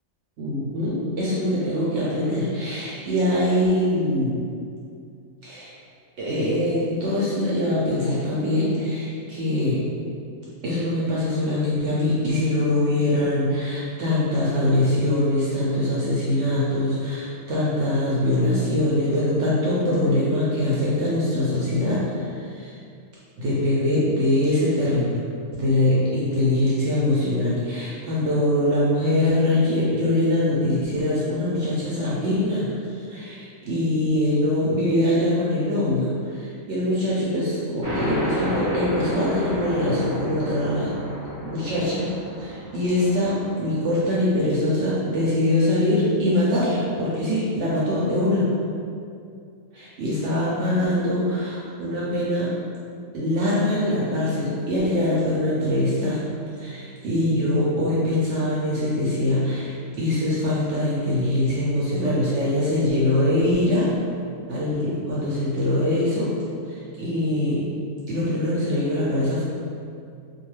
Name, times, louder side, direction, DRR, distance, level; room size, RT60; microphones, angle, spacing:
voice 1, 0.4-4.4 5.4-5.7 6.2-9.8 10.6-22.3 22.5-22.7 23.4-25.2 25.5-32.7 33.1-36.1 36.3-40.9 41.4-42.1 42.4-48.4 49.7-52.5 53.1-56.2 56.6-63.9 64.5-66.3 66.7-67.6 68.1-69.4, left 1 dB, 65° right, -7 dB, 0.8 m, -23 dB
sound 1, 37.8-45.0, equal, 25° right, 0.4 m, -32 dB
2.3 x 2.3 x 3.0 m, 2.4 s
omnidirectional pair, 1.4 m